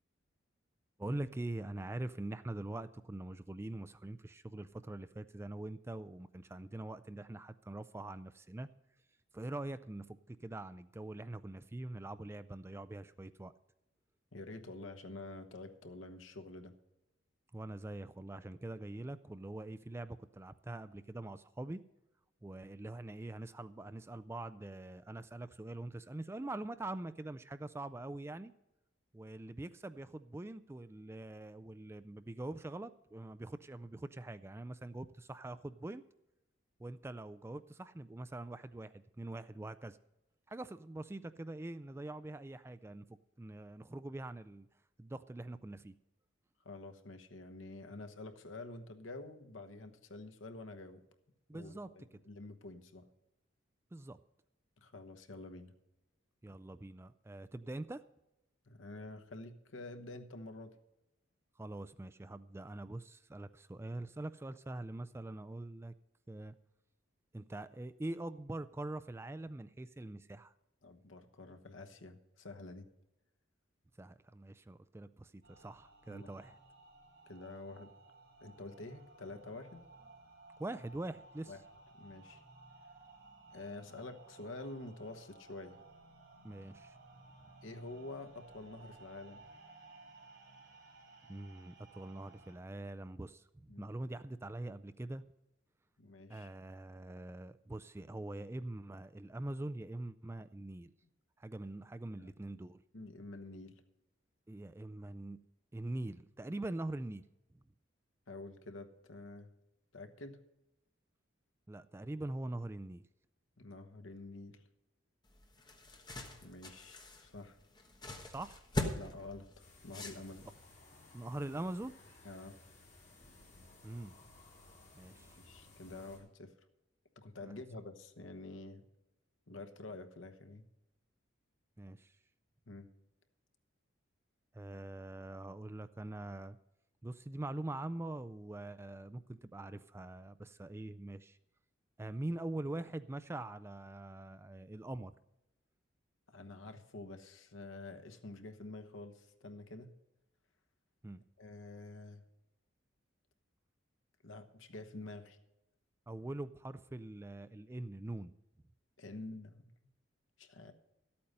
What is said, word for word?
بقول لك ايه، انا عارف ان احنا دلوقتي كنا مشغولين ومسحولين في الشغل الفترة اللي فاتت انا وانت، وما كانش عندنا وقت ان احنا حتى نرفه عن نفسنا. فايه رأيك نفك كده عن الجو اللي احنا كنا فيه ونلعبوا لعبة نضيعوا بيها شوية وقت؟ يا ريت والله، عشان انا تعبت والله من الشغل ده. وانا زيك والله، عشان كده جاي لك. واللي هو ايه، في لعبة كنت لعبتها قبل كده مع اصحابي، واللي هو احنا ايه هنسأل هنسأل بعض. آه، انا اسألك سؤال وانت تسألني سؤال، معلومات عامة كده، مش حاجة صعبة قوي يعني. واللي بيكسب بياخد بوينت، واللي واللي ما بيجاوبش غلط ما بياخدش ما بياخدش حاجه. يعني انا مثلا جاوبت صح هاخد بوينت، وانت لو جاوبت صح نبقوا مثلا واحد واحد اتنين واحد وهكذا. حاجه ف- بسيطه كده، ايه نضيعوا بيها اي حاجه، نفك ن- نخرجوا بيها عن ال- الضغط اللي احنا كنا فيه. خلاص ماشي، يعني انا اسالك سؤال وانت تجاوب، بعدين انت تسالني سؤال وانا اجاوب، بالظبط كده. ونلم بوينتس بقى. بالظبط. خلاص يلا بينا. يلا بينا. آه تبدا انت. آه خليك، آه، ابدا انت المره دي. خلاص ماشي، هبدا انا. بص، اسالك سؤال اسالك سؤال سهل، مثلا اقول لك آه انت ايه اكبر قاره في العالم من حيث المساحه؟ اكبر قاره في اسيا، سهله دي. سهل، ماشي. انا قلت لك بسيطة، صح كده، انت واحد. كده واحد. انت قلت ايه؟ تلاتة واحد. واحد واحد لسه. واحد ماشي. آه، اسالك سؤال متوسط شويه. ماشي. ايه هو اطول نهر في العالم؟ مم. أطول نهر في العالم، بص المعلومة دي عدت عليا قبل كده. ماشي. آه بص، هو يا إما الأمازون يا إما النيل. حاجة من حاجة من الاتنين دول. يا اما النيل. يا إما الن- النيل، تقريبا نهر النيل. حاول كده ت- تأكد. لا، تقريبا هو نهر النيل. نهر النيل. ماشي. صح. صح؟ لا غلط، نهر الأمازون. نهر الأمازون. اه. مم. ماشي. ماشي كده واحد صفر. انت كنت واحد هتجيبها صفر. بس يعني غيرت رأيك في الآخر يعني. ماشي. مم. أه هقول لك انا. بص، دي معلومة عامة وممكن تبقى عارفها، بس ايه، ماشي. أه مين اول واحد مشى على آه، القمر؟ أنا عارفه بس آه اسمه مش جاي في دماغي خالص، استنى كده. مم. آه لا مش جاي في دماغي. اوله بحرف ال ال N، نون. إن. مش عارف.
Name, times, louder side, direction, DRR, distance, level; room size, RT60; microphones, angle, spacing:
voice 1, 1.0-8.7 9.3-13.5 17.5-21.8 22.4-28.5 29.1-36.0 36.8-40.0 40.5-43.1 43.4-44.7 45.0-45.9 51.5-51.9 53.9-54.2 56.4-58.0 61.6-65.9 66.3-66.5 67.3-70.5 74.0-76.6 80.6-81.5 86.4-87.0 91.3-95.2 96.3-100.9 101.4-102.8 104.5-105.4 105.7-107.2 107.5-107.6 111.7-113.0 118.3-118.6 121.1-121.9 123.8-124.2 124.9-125.4 127.4-127.5 131.8-132.2 134.5-136.6 137.0-141.4 142.0-145.1 151.0-151.2 156.1-158.3, right 2 dB, 15° right, 13 dB, 0.3 m, -43 dB
voice 2, 14.3-16.7 46.6-51.0 51.5-53.0 54.8-55.7 58.7-60.8 70.8-72.9 76.1-76.3 77.3-77.9 78.4-79.8 81.5-81.6 81.9-82.4 83.5-85.8 87.6-89.4 93.7-93.9 96.0-96.5 102.1-102.3 102.9-103.8 108.3-109.5 109.9-110.4 113.6-114.6 116.4-117.6 118.9-120.5 122.2-122.6 125.4-126.5 127.2-128.8 129.5-130.7 132.7-132.9 146.3-149.9 151.4-152.2 154.2-155.4 159.0-159.6 160.4-160.7, left 2 dB, 80° left, 7 dB, 1.2 m, -48 dB
sound 1, 75.4-92.5, right 3 dB, 60° right, 3.5 m, -58 dB
sound 2, 115.3-120.7, left 1 dB, 20° left, 1.2 m, -42 dB
sound 3, 119.6-126.2, left 2 dB, 40° left, 3.6 m, -59 dB
12.5 x 8.7 x 5.4 m, 0.94 s
head